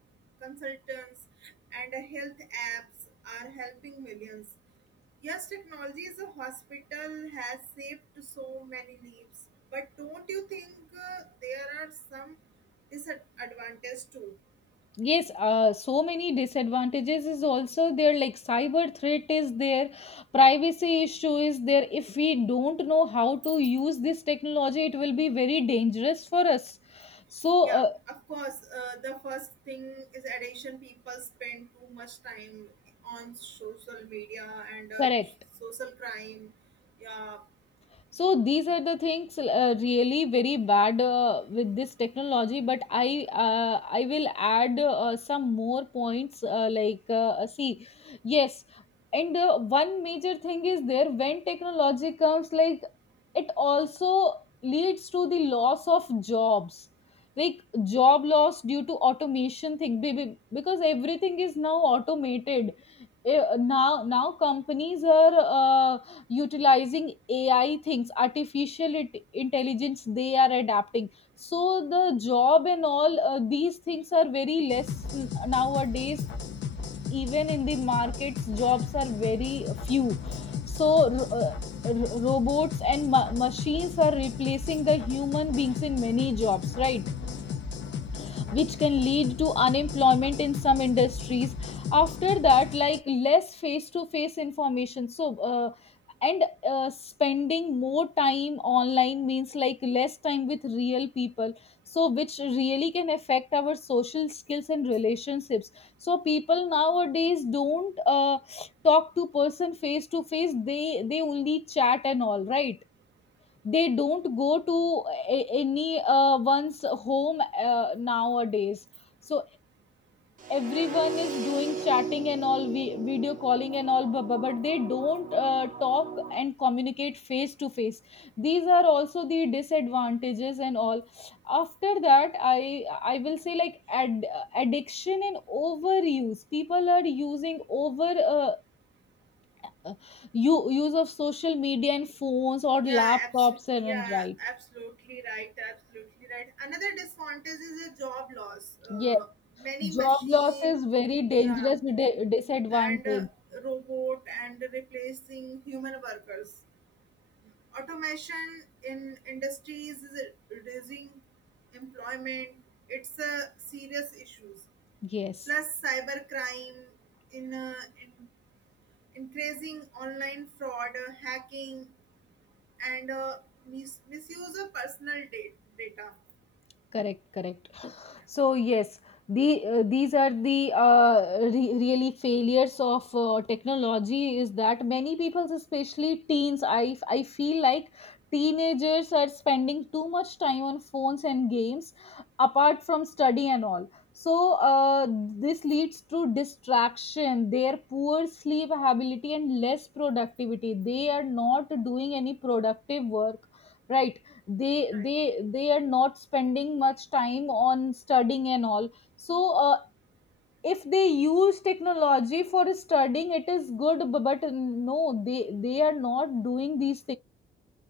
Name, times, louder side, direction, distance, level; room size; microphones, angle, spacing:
voice 1, 0.4-1.1 1.4-2.9 3.2-4.5 5.2-9.3 9.7-12.3 12.9-14.3 27.6-32.7 33.0-35.1 35.6-36.5 37.0-37.4 88.4-88.6 142.8-143.5 143.8-149.3 149.6-150.7 151.4-151.7 152.7-156.5 157.7-161.1 161.7-162.5 162.9-164.6 165.5-166.9 167.3-168.1 169.1-171.9 172.8-173.4 173.7-175.5 175.8-176.1 204.9-205.1, right 6 dB, 60° right, 1.3 m, -38 dB
voice 2, 15.0-28.0 35.0-35.2 38.1-48.8 49.1-52.8 53.3-56.8 57.4-62.7 63.2-69.1 69.3-71.1 71.4-74.9 75.1-76.2 77.1-81.6 81.8-87.0 88.2-95.7 96.2-101.6 101.9-112.8 113.6-118.8 119.3-119.4 120.5-138.6 139.8-144.3 148.9-149.2 149.8-153.3 165.0-165.4 176.9-178.9 179.3-193.9 194.2-203.4 203.9-208.9 209.2-209.9 210.6-217.1, left 5 dB, 30° left, 0.5 m, -26 dB
sound 1, 74.7-93.0, left 6 dB, 65° left, 0.8 m, -35 dB
sound 2, 120.4-126.4, right 6 dB, 40° right, 1.1 m, -36 dB
3.9 x 3.4 x 2.4 m
cardioid pair, 90°, 20 cm